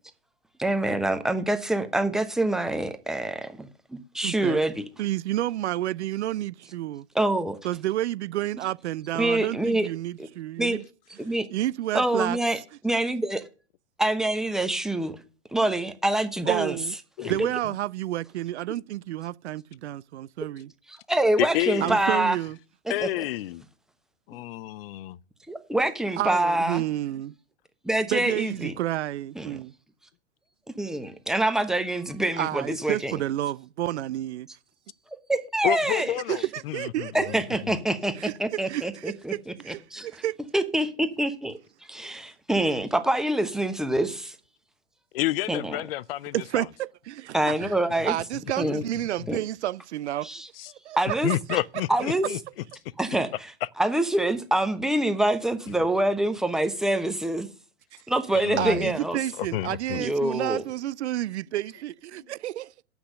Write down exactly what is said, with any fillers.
Amen. I'm, I'm getting I'm getting my uh, shoe ready. Please, you know my wedding, you don't need shoe. Oh. Because the way you be going up and down, me, I don't me, think you need shoe. You, me, need, me, you need to wear oh, flats. Me, I, me, I need a, I mean, I need a shoe. Bolly, I like to dance. Oh, the way I'll have you working, I don't think you have time to dance, so I'm sorry. Hey, working, pa. Hey. Mm. Working, pa. Mm. Better easy. Cry. Mm. Mm. And how much are you going to pay me ah, for this working? For the love, born and e. hmm. Papa, are you listening to this? You get the friends and family discount. I know, right? Ah, discount is meaning I'm paying something now. At this, at this, at this rate, I'm being invited to the wedding for my services, not for anything ah, else. Invitation. I didn't invitation.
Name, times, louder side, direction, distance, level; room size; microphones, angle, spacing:
voice 1, 0.6-4.8 7.1-7.6 9.2-9.9 10.2-10.3 10.6-10.8 11.2-11.5 11.9-12.6 12.8-13.4 14.0-15.2 15.5-16.8 17.2-17.3 20.9-22.4 23.0-23.1 25.5-26.8 27.8-28.7 29.4-29.6 30.8-33.2 35.3-36.1 37.1-39.3 39.7-40.1 40.5-41.6 41.9-44.3 45.5-45.7 47.3-48.1 48.6-48.8 49.3-49.4 50.2-50.5 51.0-51.3 51.9-52.3 53.0-53.3 53.8-57.5 58.1-59.2 59.9-60.6, right 1 dB, ahead, 1.0 m, -25 dB
voice 2, 4.2-4.6 5.0-7.1 7.6-10.8 11.3-12.4 16.5-16.9 17.3-20.7 21.8-22.6 26.2-27.3 28.1-29.7 32.4-34.5 36.3-37.3 38.2-40.4 46.3-47.8 48.1-50.3 50.7-51.2 51.5-51.6 57.9-58.0 58.6-62.7, right 14 dB, 70° right, 0.5 m, -30 dB
voice 3, 21.4-22.1 22.9-23.6 24.3-25.2 35.6-37.8 45.1-46.6 47.6-47.7 48.6-48.7 49.2-49.3 50.6-50.7 51.2-52.4 53.6-53.7 58.3-58.9 59.4-60.0 62.1-62.3, left 15 dB, 55° left, 0.5 m, -30 dB
8.1 x 6.1 x 6.6 m
hypercardioid pair, 110°, 36 cm